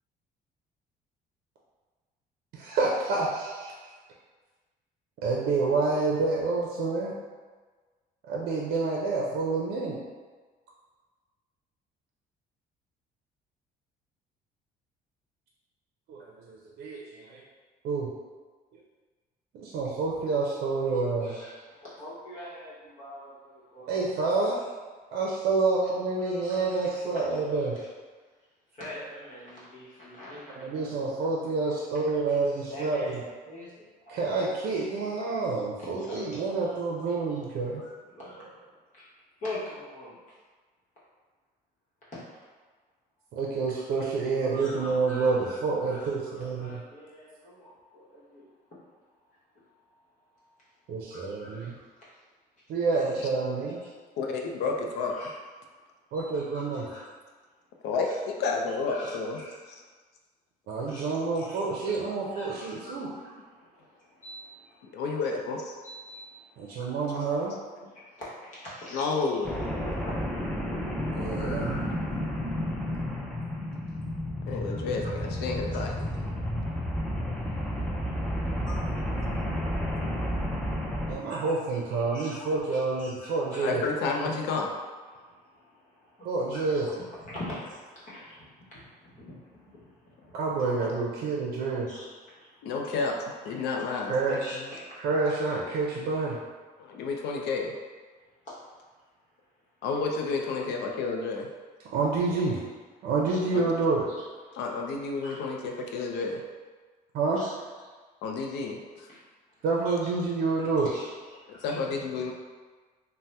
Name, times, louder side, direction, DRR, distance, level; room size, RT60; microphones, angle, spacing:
voice 1, 2.5-3.8 5.2-7.1 8.3-10.0 16.1-17.4 17.8-18.1 19.5-21.3 23.8-24.6 25.1-27.8 30.5-33.1 34.1-37.8 43.3-46.8 50.9-51.7 52.7-53.8 56.1-56.8 60.7-63.1 66.6-67.5 71.2-71.8 81.1-83.8 86.2-86.9 90.3-91.9 94.1-94.4 95.0-96.4 101.9-102.6 103.0-104.1 107.1-107.4 109.6-110.9, right 3 dB, 70° right, -3 dB, 0.5 m, -28 dB
voice 2, 20.9-24.4 25.1-25.3 25.6-25.7 26.2-27.9 28.7-31.3 31.6-34.4 35.5-37.4 37.8-39.0 39.4-40.4 43.8-43.9 44.4-45.6 45.8-48.5 49.5-49.7 51.1-51.9 52.8-53.1 55.1-55.3 56.1-57.1 58.0-58.2 58.8-59.9 60.8-65.0 65.8-67.5 67.9-69.6 70.0-71.9 72.4-74.5 75.7-75.8 76.3-76.8 77.3-83.7 85.0-86.9 87.2-90.9 91.9-92.9 93.4-93.8 94.3-95.1 98.4-98.6 103.0-103.4 104.1-104.6 105.2-105.8 107.2-107.5 109.1-109.2 109.5-110.1 110.6-111.6, left 1 dB, 50° left, -8 dB, 1.0 m, -46 dB
voice 3, 54.2-55.1 57.8-59.4 64.9-65.7 68.9-69.6 74.5-75.9 83.6-84.7 92.6-94.2 94.5-94.7 96.8-97.7 99.8-101.5 103.5-103.6 104.5-106.4 108.2-109.1 111.6-112.3, left 4 dB, 80° left, 2 dB, 0.5 m, -30 dB
sound 1, 69.4-81.1, equal, 5° left, 0.5 m, -31 dB
2.7 x 2.1 x 3.2 m, 1.4 s
cardioid pair, 110°, 17 cm